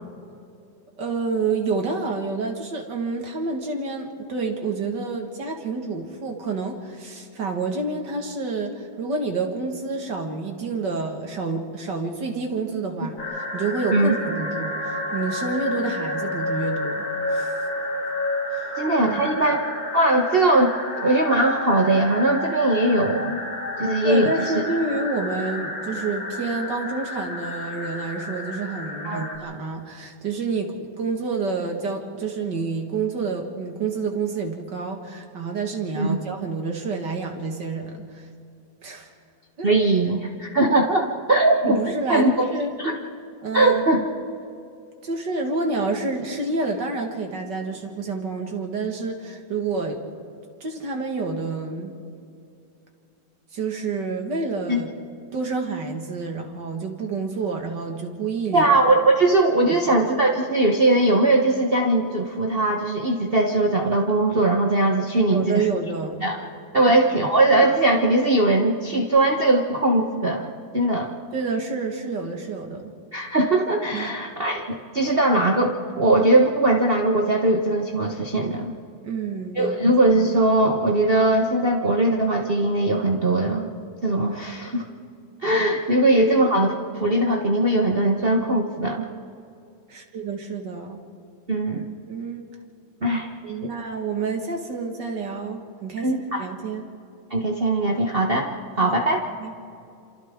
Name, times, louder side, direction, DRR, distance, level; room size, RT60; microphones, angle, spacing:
voice 1, 1.0-17.7 18.5-18.8 19.0-19.2 24.0-38.3 38.8-39.1 39.6-39.7 41.6-42.7 43.4-44.0 45.0-50.0 50.6-51.9 53.5-54.9 55.3-58.7 59.8-60.0 65.3-66.2 71.3-72.9 73.9-74.2 79.0-79.8 89.9-91.0 92.1-92.4 93.4-96.1 96.4-96.8 98.8-99.0 99.4-99.5, right 4 dB, 65° right, 3 dB, 2.5 m, -28 dB
sound 1, 13.2-29.3, left 2 dB, 85° left, 5.5 m, -30 dB
voice 2, 18.8-19.6 19.9-23.4 23.8-24.5 29.0-29.3 35.9-36.2 39.6-42.4 42.8-42.9 43.5-44.1 54.7-54.8 58.5-65.6 66.2-66.4 66.7-70.5 70.7-71.1 73.1-78.7 79.5-83.7 84.0-84.8 85.4-89.1 91.5-91.9 93.0-93.3 96.0-96.4 97.3-99.2, right 2 dB, 35° right, 1 dB, 1.2 m, -20 dB
28.0 x 27.5 x 3.7 m, 2.6 s
omnidirectional pair, 2.0 m